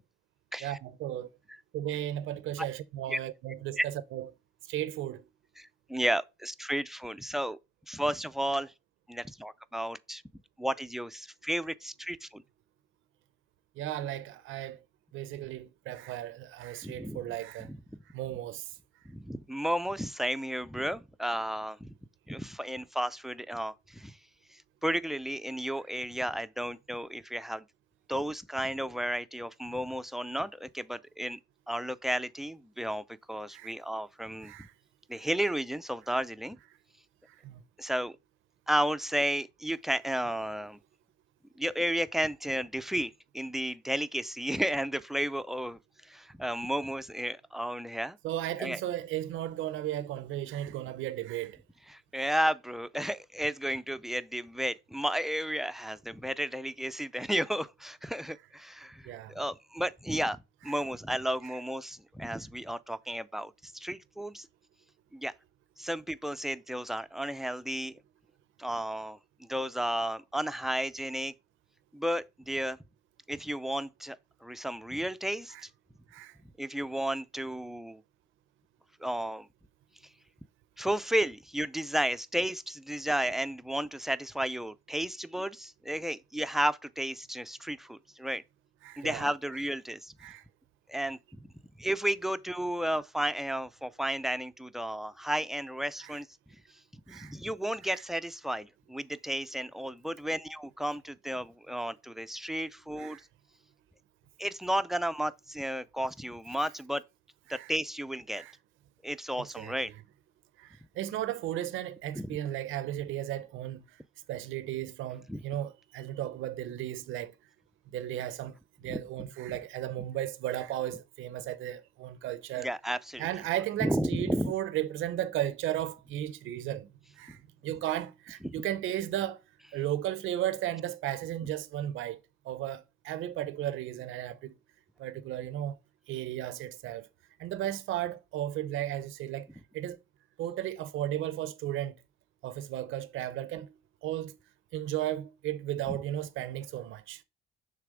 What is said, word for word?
Yeah, so today in a particular session, uh, Yeah. we're going to discuss about street food. Yeah, street food. So, first of all, let's talk about what is your s- favorite street food? Yeah, like I basically prefer uh, street food like uh, momos. Momos, same here, bro. Uh, if in fast food, uh, particularly in your area, I don't know if you have those kind of variety of momos or not. Okay, but in our locality, you know, because we are from the hilly regions of Darjeeling, so I would say you can. Uh, your area can't uh, defeat in the delicacy and the flavor of uh, momos uh, around here. So I think Okay. so. It's not gonna be a conversation. It's gonna be a debate. Yeah, bro, it's going to be a debate. My area has the better delicacy than you. Yeah, uh, but yeah, momos. I love momos as we are talking about street foods. Yeah, some people say those are unhealthy, uh, those are unhygienic, but dear, if you want re- some real taste, if you want to um, fulfill your desires, taste desire, and want to satisfy your taste buds, okay, you have to taste uh, street foods, right? They yeah, have the real taste. And if we go to uh, fine uh, for fine dining to the high end restaurants, you won't get satisfied with the taste and all, but when you come to the uh, to the street foods, it's not gonna much uh, cost you much, but the taste you will get, it's awesome, right? exactly. It's not a food. It's an experience. Like every city has its own specialties. From you know, as we talk about Delhi's, like Delhi has some their own food. Like as a Mumbai's vada pav is famous at their own culture, Yeah, and absolutely. I think like street food represent the culture of each region. You can't you can taste the local flavors and the spices in just one bite of a, every particular region and every particular you know areas itself. And the best part of it, like as you say, like it is totally affordable for student, office workers, traveler can all enjoy it without you know spending so much.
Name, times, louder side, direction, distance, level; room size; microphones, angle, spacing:
voice 1, 0.6-1.3 1.7-4.3 4.7-5.2 13.8-14.8 15.1-17.7 18.1-18.7 33.5-33.7 34.4-34.7 37.3-37.6 48.2-51.6 52.2-52.3 59.0-59.3 75.5-75.6 76.1-76.3 88.8-89.3 90.2-90.4 96.0-96.2 97.1-97.3 97.9-98.0 103.0-103.2 107.5-107.7 108.3-108.5 109.4-109.7 110.6-113.8 114.3-117.3 117.9-122.7 123.2-126.9 127.2-129.4 129.7-132.2 132.4-134.5 135.0-135.8 136.1-137.1 137.4-139.5 139.7-140.0 140.4-142.0 142.4-143.7 144.0-144.4 144.7-147.2, right 12 dB, 85° right, 0.6 m, -35 dB
voice 2, 5.6-7.6 7.9-8.7 9.1-10.2 10.6-12.4 16.8-17.2 17.6-17.8 19.1-21.9 22.3-24.2 24.5-27.6 28.1-31.4 31.7-34.5 35.1-36.6 37.8-38.2 38.7-40.8 41.6-48.2 48.6-48.8 51.9-64.5 65.1-65.3 65.8-68.0 68.6-71.3 71.9-72.8 73.3-75.7 76.6-78.0 79.0-79.5 80.8-88.4 89.0-90.3 90.9-91.2 91.8-96.3 97.1-103.2 104.4-107.0 107.5-108.4 109.0-109.9 112.1-112.3 115.3-115.4 118.8-119.0 122.6-123.3 123.8-124.5 127.3-127.4 128.4-128.5 145.9-146.0, equal, ahead, 0.5 m, -33 dB
6.6 x 3.4 x 5.0 m
cardioid pair, 90°, 20 cm